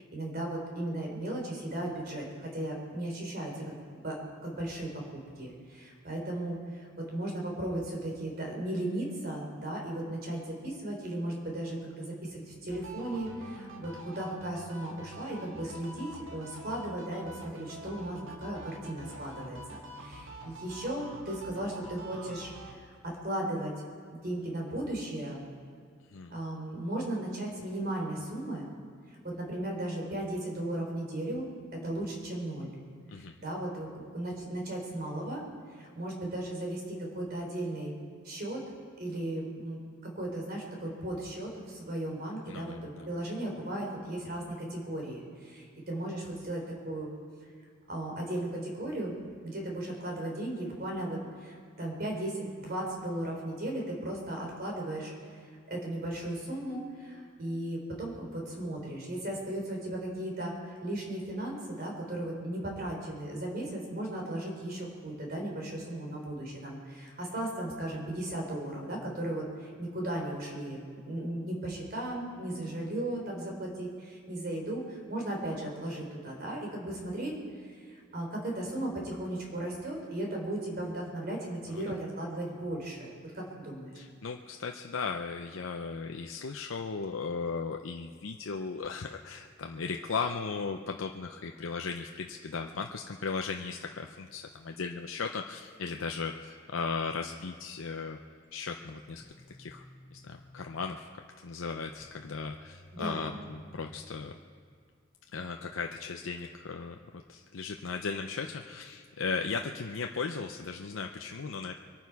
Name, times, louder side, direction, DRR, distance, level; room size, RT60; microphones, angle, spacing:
voice 1, 0.0-23.7 24.2-25.4 26.3-28.7 29.2-31.5 31.8-32.7 33.1-35.4 35.8-37.9 38.2-38.6 39.0-39.8 40.2-47.1 47.9-49.1 49.4-55.3 55.7-77.3 77.6-84.0 102.9-103.4, right 1 dB, 50° right, 0 dB, 3.7 m, -36 dB
sound 1, 12.7-22.7, right 1 dB, 70° right, 1.7 m, -46 dB
voice 2, 42.5-43.1 81.7-81.9 84.0-98.2 98.5-99.2 99.5-99.8 100.1-104.3 105.3-111.7, left 5 dB, 80° left, 4 dB, 0.6 m, -37 dB
sound 2, 99.2-104.8, equal, 5° right, 4.1 m, -56 dB
24.0 x 11.0 x 4.7 m, 2.1 s
head